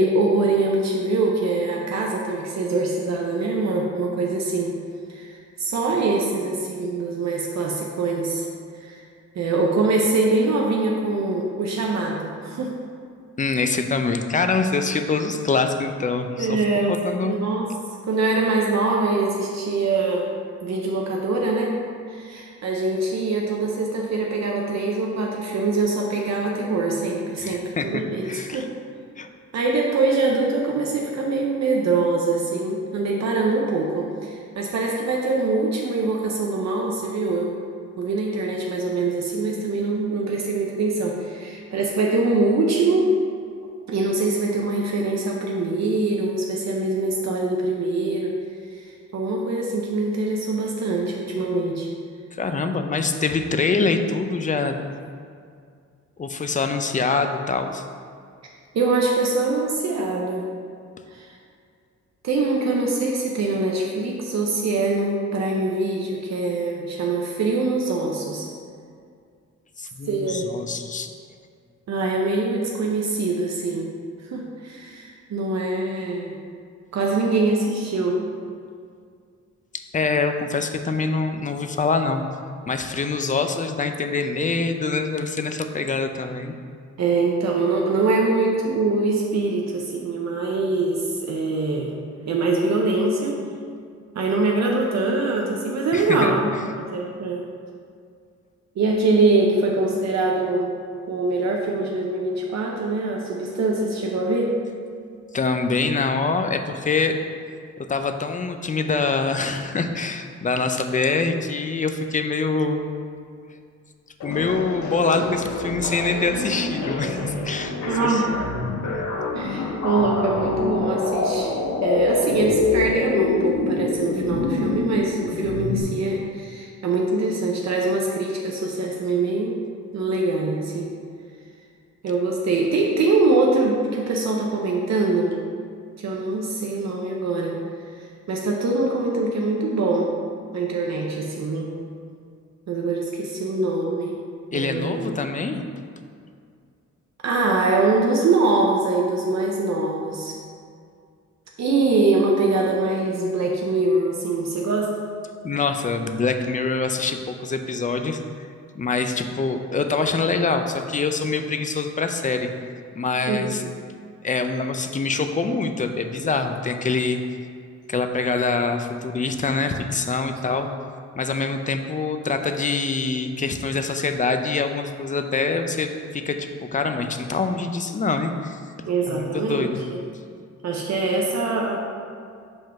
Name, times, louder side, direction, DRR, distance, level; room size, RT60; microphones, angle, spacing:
voice 1, 0.0-4.8 5.1-8.5 8.8-9.0 9.4-12.7 16.4-17.7 18.1-20.3 20.6-21.8 22.1-28.7 29.5-37.6 38.0-43.2 43.9-48.4 48.7-51.9 58.7-60.5 61.1-61.4 62.2-68.5 70.0-70.5 71.9-73.9 74.2-76.3 76.9-78.3 87.0-91.9 92.3-93.4 94.1-97.5 98.8-100.8 101.1-104.5 117.9-118.3 119.3-121.5 121.8-129.6 129.9-130.9 132.0-135.4 136.0-137.6 137.9-140.1 140.5-141.7 142.7-144.2 144.5-145.0 147.2-150.3 151.6-155.0 163.3-163.5 178.8-179.8 180.6-181.8, right 3 dB, 65° right, -1 dB, 0.7 m, -23 dB
voice 2, 13.4-17.4 27.4-28.7 29.2-29.3 52.3-54.8 56.2-57.8 69.8-71.1 79.9-82.2 82.7-86.5 95.9-96.4 105.3-107.2 107.8-112.9 114.2-118.2 118.9-119.1 144.5-145.6 155.4-158.5 158.7-163.6 164.2-167.2 167.9-170.7 171.2-178.6 179.1-179.8, left 4 dB, 25° left, 7 dB, 0.4 m, -25 dB
sound 1, 114.2-125.8, left 3 dB, 70° left, 0.7 m, -25 dB
5.3 x 3.7 x 5.8 m, 2.2 s
wide cardioid pair, 115°, 30 cm